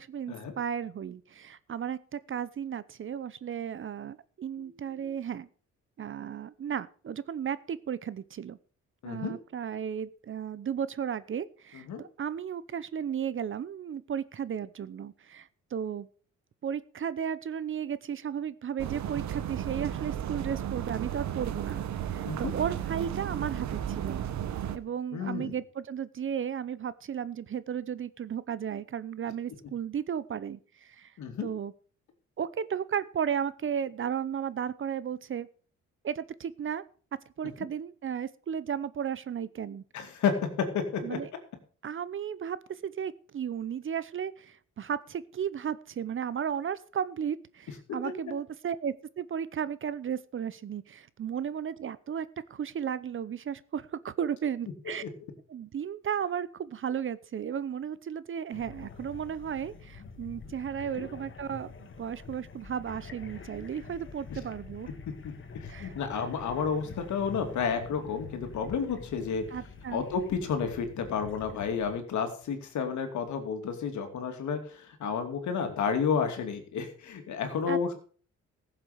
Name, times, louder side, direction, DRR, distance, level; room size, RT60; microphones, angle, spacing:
voice 1, 0.0-5.5 6.0-8.6 9.0-16.1 16.6-24.2 24.7-31.1 31.4-31.7 32.4-35.5 36.0-36.8 37.4-39.8 41.0-41.3 41.8-55.0 55.5-64.9 65.7-65.9 69.5-70.1 77.7-77.9, right 8 dB, 40° right, 17 dB, 0.7 m, -34 dB
voice 2, 4.6-5.1 9.0-9.3 11.7-12.0 22.2-22.5 25.1-25.5 31.2-31.5 39.9-41.2 55.0-55.1 61.0-61.1 64.3-64.4 65.5-69.4 69.9-77.9, left 6 dB, 70° left, 6 dB, 2.6 m, -31 dB
sound 1, 18.8-24.8, right 10 dB, 65° right, 1.1 m, -34 dB
sound 2, 58.5-72.0, left 5 dB, 40° left, 2.0 m, -46 dB
15.0 x 7.5 x 5.1 m, 0.42 s
cardioid pair, 90°, 30 cm